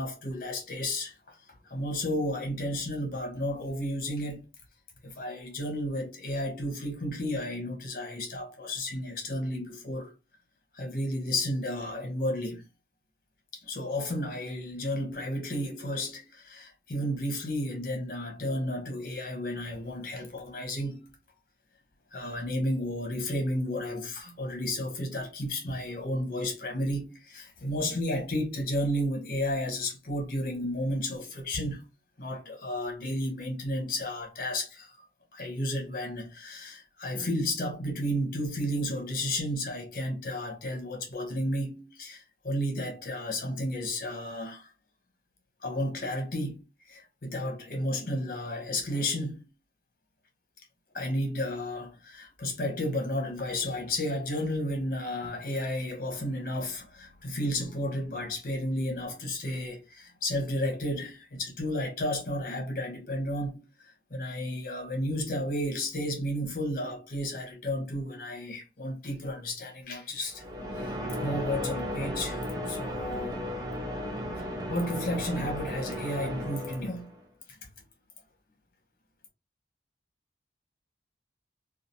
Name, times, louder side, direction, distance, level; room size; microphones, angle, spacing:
voice 1, 0.0-1.4 1.6-4.5 5.0-10.1 10.7-12.6 13.5-21.1 22.1-31.8 32.2-34.9 35.3-44.7 45.6-49.5 50.9-63.6 64.1-70.4 70.8-73.4 74.7-77.1, left 1 dB, 55° left, 1.1 m, -32 dB
sound 1, 70.3-77.2, left 1 dB, 20° right, 0.6 m, -35 dB
3.5 x 2.4 x 2.6 m
head